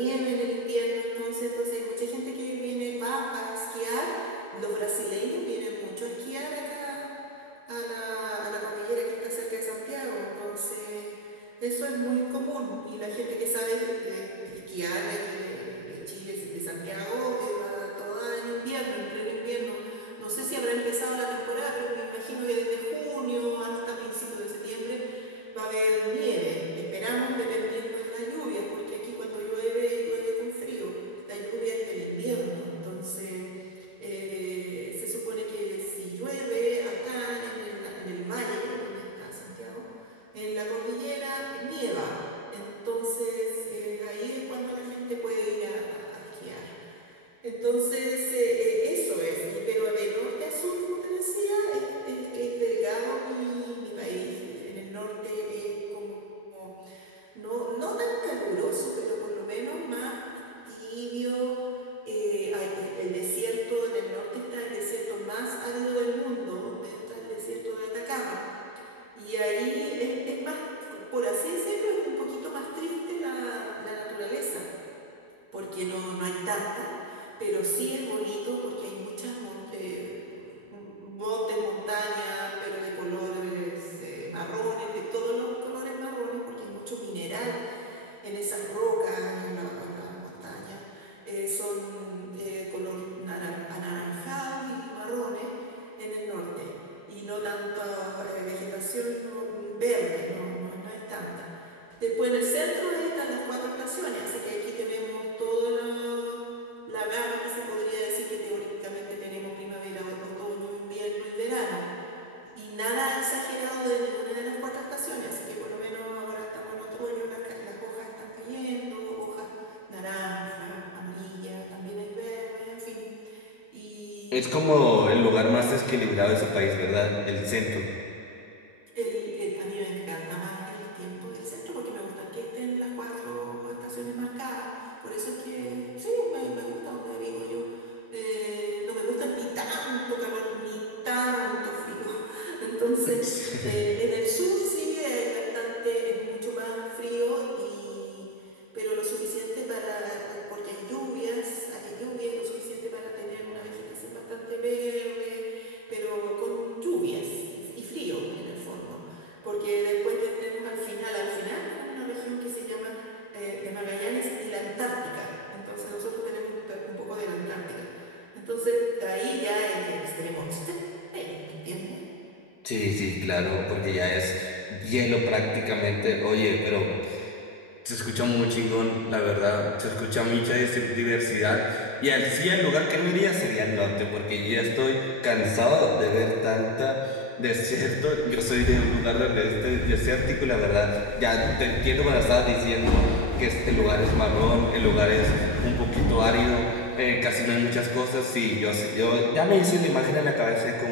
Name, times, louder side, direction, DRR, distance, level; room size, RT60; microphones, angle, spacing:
voice 1, 0.0-7.1 7.7-11.4 11.6-30.9 31.3-33.5 34.0-39.8 40.3-42.2 42.5-47.0 47.4-56.2 56.5-60.1 60.7-61.7 62.0-68.4 68.8-70.6 70.9-74.7 75.5-96.7 97.1-101.7 102.0-106.4 106.9-111.9 112.5-124.4 124.9-125.2 128.9-143.3 143.6-148.3 148.7-170.8 171.1-172.0 188.2-188.4 193.7-194.1, right 1 dB, 90° right, -4 dB, 3.3 m, -32 dB
voice 2, 124.3-127.8 143.6-143.7 172.6-174.5 174.8-177.3 177.9-196.7 197.0-200.9, left 3 dB, 55° left, -2 dB, 2.1 m, -25 dB
sound 1, 188.1-197.0, equal, 10° left, 3.1 m, -27 dB
16.5 x 12.5 x 3.6 m, 3.0 s
omnidirectional pair, 2.2 m